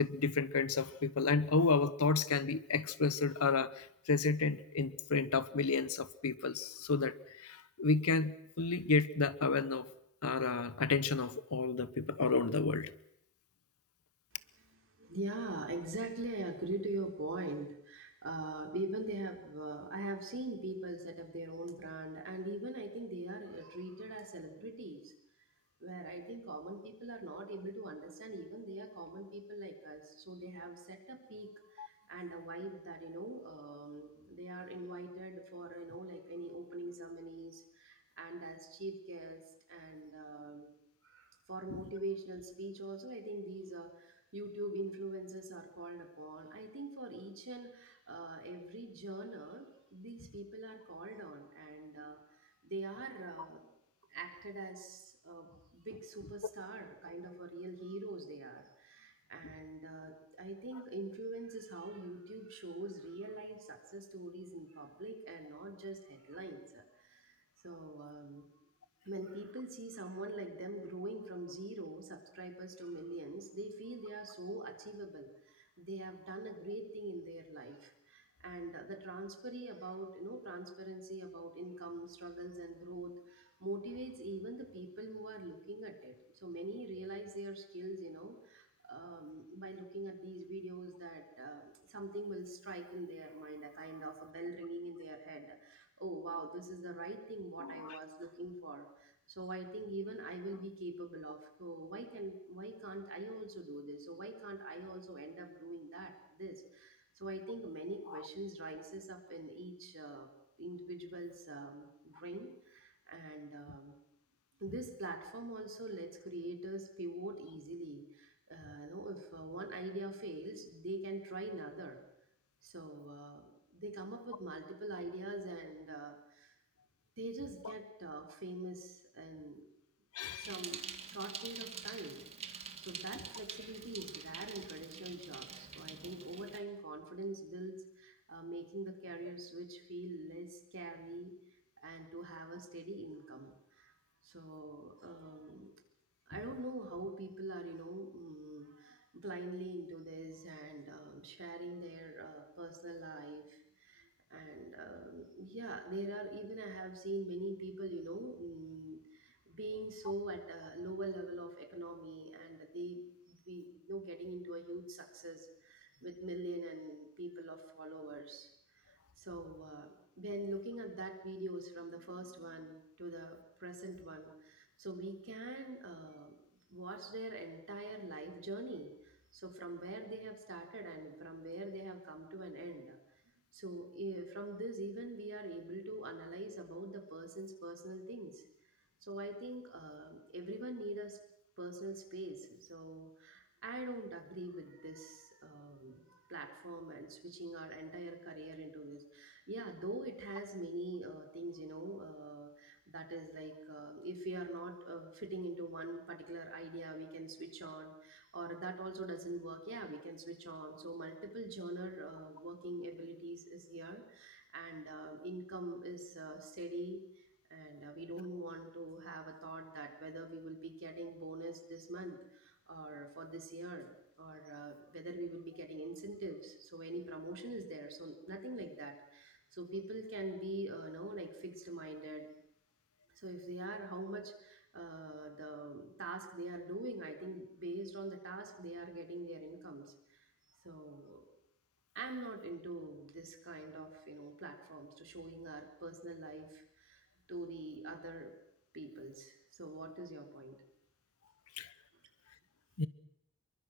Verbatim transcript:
with different kinds of people, and how our thoughts can be expressed or uh, presented in front of millions of people, so that we can fully get the awareness of our uh, attention of all the people around the world. Yeah, exactly. I agree to your point. Uh, even they have, uh, I have seen people set up their own brand, and even I think they are uh, treated as celebrities, where I think common people are not able to understand. Even they are common people like us, so they have set a peak and a vibe that you know um, they are invited for you know like any opening ceremonies and as chief guest and. Um, for motivational speech also I think these uh, youtube influencers are called upon. I think for each and uh, every genre these people are called on, and uh, they are uh, acted as a big superstar kind of a real heroes they are. And uh, I think influence is how youtube shows real life success stories in public and not just headlines. So um, when people see someone like them growing from zero subscribers to millions, they feel they are so achievable. They have done a great thing in their life. And the transparency about, you know, transparency about income, struggles, and growth motivates even the people who are looking at it. So many realize their skills, you know, um, by looking at these videos that uh, something will strike in their mind, a kind of a bell ringing in their head. Oh wow, this is the right thing what I was looking for. So I think even I will be capable of, so why can why can't I also do this, so why can't I also end up doing that this. So I think many questions rises up in each uh, individual's um, brain. And um, this platform also lets creators pivot easily. Uh, you know, if uh, one idea fails, they can try another. So uh, they come up with multiple ideas, and uh, they just get uh, famous in some short period of time. So that flexibility is rare in traditional jobs. So I think over time confidence builds, uh, making the career switch feel less scary and to have a steady income. So um, I don't know how people are, you know, mm, blindly into this and um, sharing their uh, personal life. And um, yeah, there are even I have seen many people, you know, mm, being so at a lower level of economy, and they be you know getting into a huge success with million and people of followers. So uh, when looking at that videos from the first one to the present one, so we can uh, watch their entire life journey. So from where they have started and from where they have come to an end. So eh, from this even we are able to analyze about the person's personal things. So I think uh, everyone need a s- personal space. So I don't agree with this um, platform and switching our entire career into this. Yeah, though it has many uh, things, you know, uh, that is like uh, if we are not uh, fitting into one particular idea, we can switch on, or that also doesn't work. Yeah, we can switch on. So multiple genre uh, working abilities is here, and uh, income is uh, steady, and uh, we don't want to have a thought that whether we will be getting bonus this month or for this year, or uh, whether we will be getting incentives, so any promotion is there, so nothing like that. So people can be uh, you know like fixed minded. So if they are how much uh, the task they are doing, I think based on the task they are getting their incomes. So I'm not into this kind of you know platforms to showing our personal life to the other people's. So what is your point?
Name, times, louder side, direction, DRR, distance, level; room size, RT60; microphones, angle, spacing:
voice 1, 0.0-9.9 10.2-12.9 97.6-97.9 130.1-130.5 251.6-251.7 252.8-252.9, left 4 dB, 90° left, 17 dB, 1.0 m, -31 dB
voice 2, 14.3-25.1 25.8-39.4 39.7-40.7 41.0-53.7 54.1-67.3 67.6-68.5 69.0-110.3 110.6-114.0 114.6-122.0 122.6-126.5 127.2-129.6 130.4-132.2 132.5-141.3 141.8-143.9 144.2-145.8 146.3-168.5 169.2-176.4 176.7-183.0 183.5-188.4 189.0-191.2 191.6-217.0 217.5-223.9 224.2-232.3 233.2-239.8 240.6-241.3 242.0-247.0 247.3-248.3 248.7-250.6, right 2 dB, 60° right, 4 dB, 3.8 m, -44 dB
Bicycle, 130.4-136.6, right 6 dB, 30° right, 2.0 m, -47 dB
26.0 x 23.0 x 6.3 m, 0.74 s
head